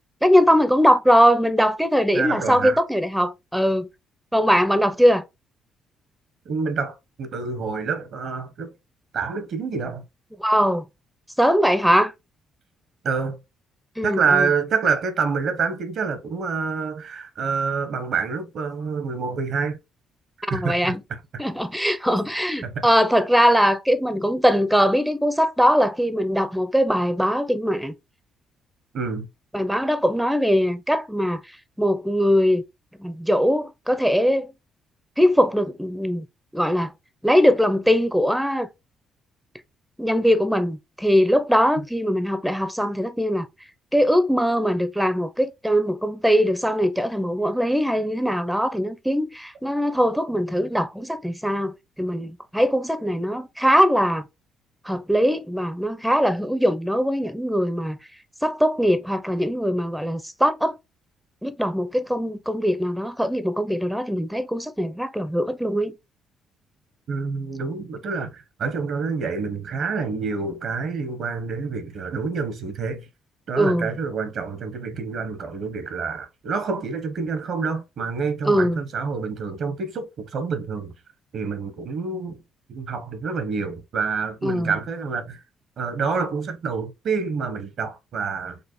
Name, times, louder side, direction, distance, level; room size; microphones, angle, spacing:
voice 1, 0.2-3.9 4.3-5.2 10.4-10.8 11.4-12.1 14.0-14.5 20.5-21.0 21.4-27.9 29.5-31.4 31.8-32.6 33.0-34.5 35.2-36.3 36.5-36.9 37.2-38.7 40.0-43.5 43.9-54.2 54.9-58.0 58.4-60.7 61.4-65.9 73.6-73.9 78.5-78.8 84.4-84.7, equal, ahead, 0.4 m, -21 dB
voice 2, 2.1-2.8 6.5-8.7 9.1-10.0 13.0-13.4 14.0-19.8 20.5-21.2 22.6-22.9 28.9-29.3 41.8-41.9 67.1-73.1 73.5-80.9 81.3-82.4 82.7-85.4 85.8-88.6, right 5 dB, 65° right, 0.8 m, -27 dB
5.1 x 2.0 x 3.0 m
supercardioid pair, 70°, 0 cm